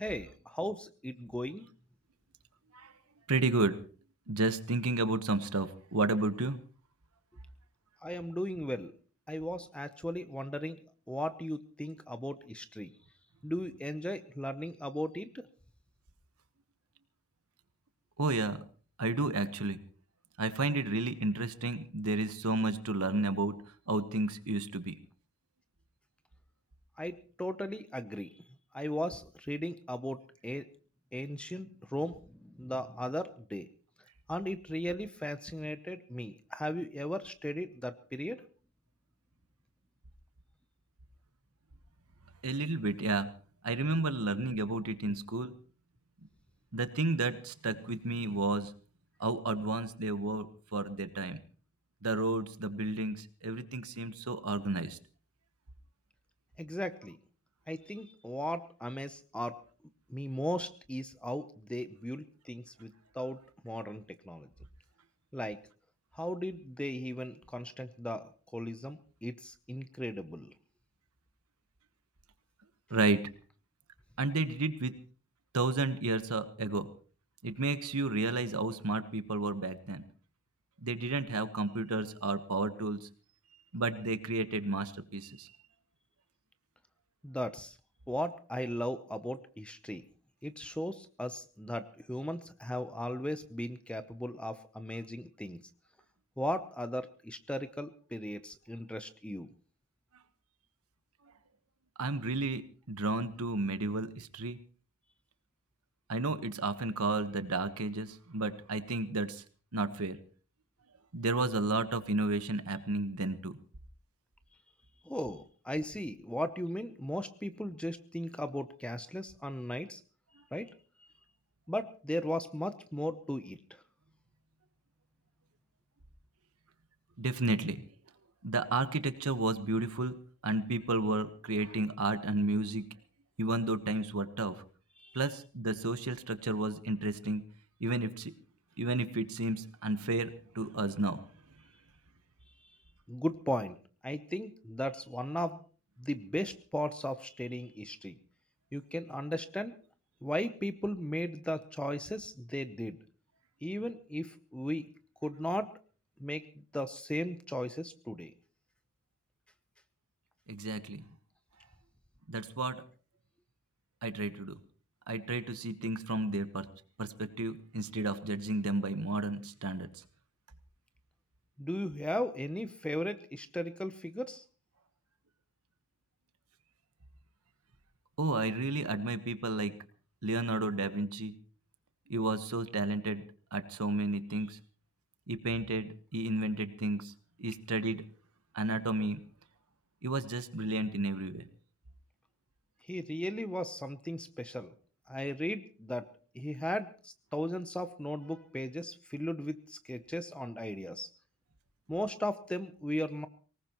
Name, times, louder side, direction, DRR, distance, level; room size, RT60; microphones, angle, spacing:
voice 1, 0.0-1.7 8.0-8.9 9.3-10.8 11.1-12.9 13.4-15.5 27.0-28.3 28.7-30.7 31.1-33.7 34.3-38.4 56.6-57.2 57.7-59.6 60.1-64.5 65.3-65.6 66.1-70.5 87.2-87.8 88.1-90.0 90.4-95.6 96.4-99.5 115.0-120.0 120.5-120.7 121.7-123.8 135.0-135.2 143.1-143.8 144.0-145.6 146.0-148.2 148.7-149.8 150.2-153.0 153.6-154.9 155.2-155.7 156.2-156.5 156.7-158.3 171.6-174.4 192.9-194.7 195.1-201.1 201.9-203.3, equal, 5° left, 11 dB, 0.7 m, -37 dB
voice 2, 3.3-3.7 4.3-6.6 18.2-18.6 19.0-19.8 20.4-23.6 23.9-24.9 42.4-43.3 43.6-45.5 46.7-48.7 49.2-50.5 50.7-51.4 52.0-55.0 72.9-73.2 74.2-74.9 75.5-76.9 77.4-80.0 80.8-83.1 83.7-85.5 102.0-102.6 102.9-104.6 106.1-109.4 109.7-110.2 111.1-113.5 127.2-127.8 128.4-130.1 130.4-132.8 133.4-134.5 135.1-137.4 137.8-138.3 138.8-141.2 160.5-161.0 162.3-162.8 164.0-164.6 165.1-166.7 167.0-169.9 178.2-179.7 180.2-181.3 182.1-183.2 183.5-184.6 185.3-187.1 187.4-188.0 188.5-189.2 190.0-191.4, right 2 dB, 75° right, 11 dB, 1.3 m, -32 dB
24.0 x 19.0 x 3.0 m, 0.39 s
head